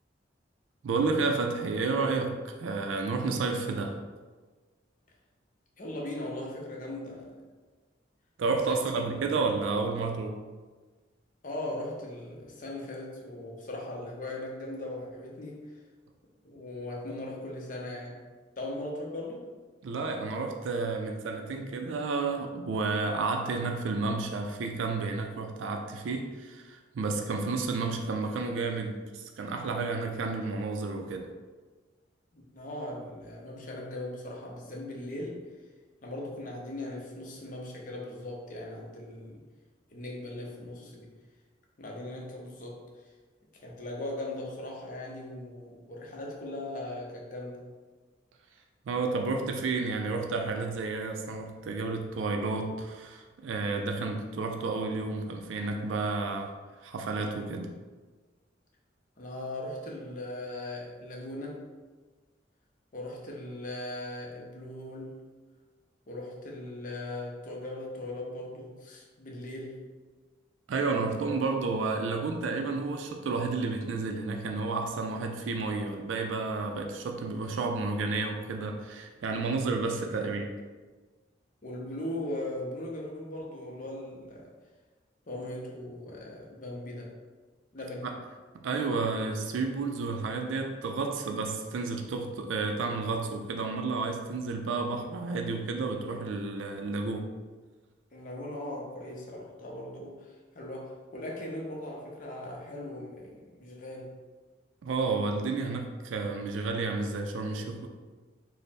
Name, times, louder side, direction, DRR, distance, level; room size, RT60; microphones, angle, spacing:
voice 1, 0.8-4.0 8.4-10.4 19.8-31.3 48.9-56.5 56.8-57.7 70.7-80.5 88.0-88.1 88.6-97.3 104.8-107.9, right 3 dB, 85° right, 3 dB, 0.4 m, -31 dB
voice 2, 5.8-7.4 8.7-9.3 11.4-15.6 16.4-18.2 18.6-19.5 32.3-35.5 36.0-39.4 39.9-41.1 41.8-43.1 43.5-47.7 59.2-61.6 62.9-65.2 66.1-69.8 80.2-80.3 81.6-84.5 85.3-87.1 87.7-88.1 98.1-104.1, left 1 dB, 45° left, -1 dB, 0.6 m, -39 dB
3.3 x 2.0 x 4.1 m, 1.3 s
head